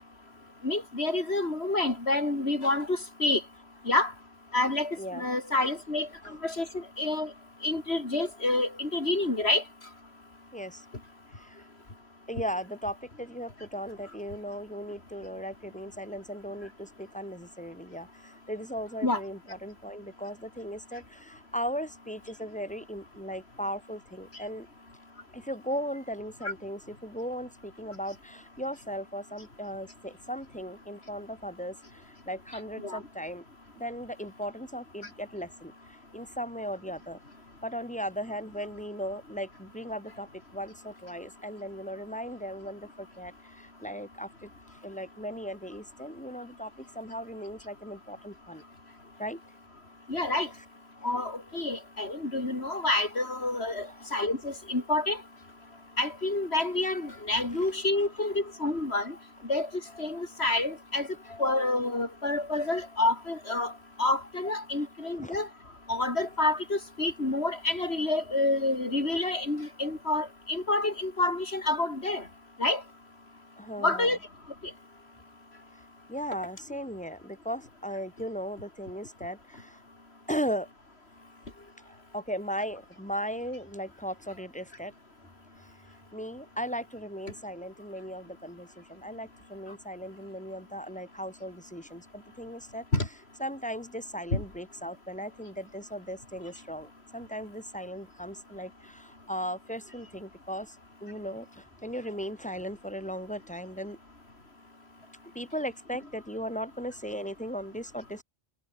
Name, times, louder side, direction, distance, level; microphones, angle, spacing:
voice 1, 0.6-3.4 3.8-4.1 4.5-6.1 6.4-7.3 7.6-9.6 19.0-19.2 26.4-26.5 32.8-33.0 50.1-50.5 51.0-55.2 56.0-59.1 59.4-59.7 60.0-61.1 61.4-63.7 64.0-65.5 65.9-72.2 72.6-72.8 73.8-74.2 92.9-93.1 94.3-94.4, left 2 dB, 85° left, 4.6 m, -28 dB
voice 2, 10.5-10.9 11.3-11.7 12.3-24.7 25.3-33.4 33.7-37.2 37.6-44.5 44.8-48.6 49.2-49.4 53.8-54.1 64.8-64.9 65.2-65.4 73.6-74.1 76.1-79.8 80.3-80.7 81.8-84.9 85.6-92.8 93.4-104.0 105.3-108.2, equal, 5° left, 5.9 m, -37 dB
omnidirectional pair, 1.1 m